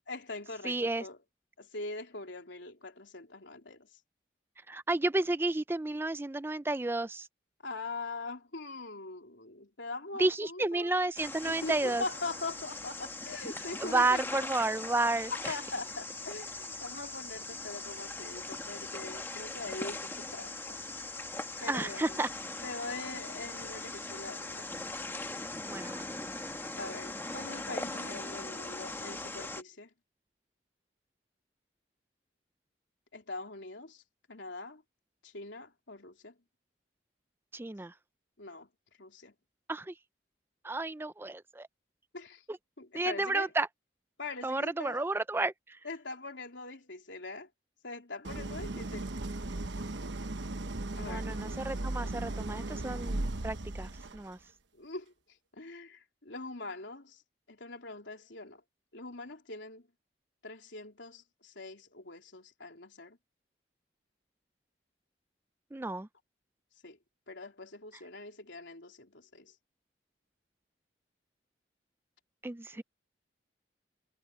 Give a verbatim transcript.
Está Sí, incorrecto. es. Tú, sí, descubrió en mil cuatrocientos noventa y dos. Ay, yo pensé que dijiste mil novecientos noventa y dos. Ah, hmm, ¿te damos el Dijiste punto? mil novecientos noventa y dos. Sí, Bar, por porque favor, bar. vamos a ponerte cero coma cinco porque creo que ahí hiciste trampa. Pero bueno, te doy el beneficio de la duda. Bueno, A ver, ¿cuántos países hay en el mundo en superficie? ¿Estados Unidos, Canadá, China o Rusia? China. No, Rusia. Ay, ay, no puede ser. Siguiente Parece que, pregunta. parece Vamos a que se retomar, está, vamos a retomar. se está poniendo difícil, ¿eh? Se está poniendo difícil. A No, ver. no, no se retoma, se retoma. Estas son prácticas nomás. Los humanos, esta es una pregunta de sí o no. Los humanos tienen trescientos seis huesos al nacer. No. Sí, pero después se fusionan y se quedan en doscientos seis. ¿En serio?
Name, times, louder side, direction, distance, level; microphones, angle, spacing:
voice 1, 0.1-1.2 1.6-3.9 7.6-10.9 11.4-14.5 15.3-20.8 21.2-21.3 21.6-22.3 22.6-24.7 26.8-29.9 33.1-34.0 34.3-34.8 35.2-36.4 38.4-38.7 39.0-39.3 42.1-42.4 42.8-43.5 44.2-45.1 45.8-47.5 47.8-49.1 50.9-51.4 54.7-55.1 55.5-57.2 57.5-58.6 58.9-59.8 60.4-63.2 66.8-67.0 67.3-69.5, left 3 dB, 80° left, 3.5 m, -42 dB
voice 2, 0.6-1.0 4.7-7.3 10.2-12.0 13.8-15.5 21.7-22.3 25.7-26.0 37.5-37.9 39.7-39.9 40.6-41.7 42.9-43.7 44.4-45.8 51.0-54.4 65.7-66.1 72.4-72.8, right 2 dB, 10° right, 0.4 m, -31 dB
sound 1, 11.2-29.6, left 2 dB, 10° left, 1.4 m, -40 dB
Idling, 48.2-54.3, right 2 dB, 75° right, 1.1 m, -37 dB
head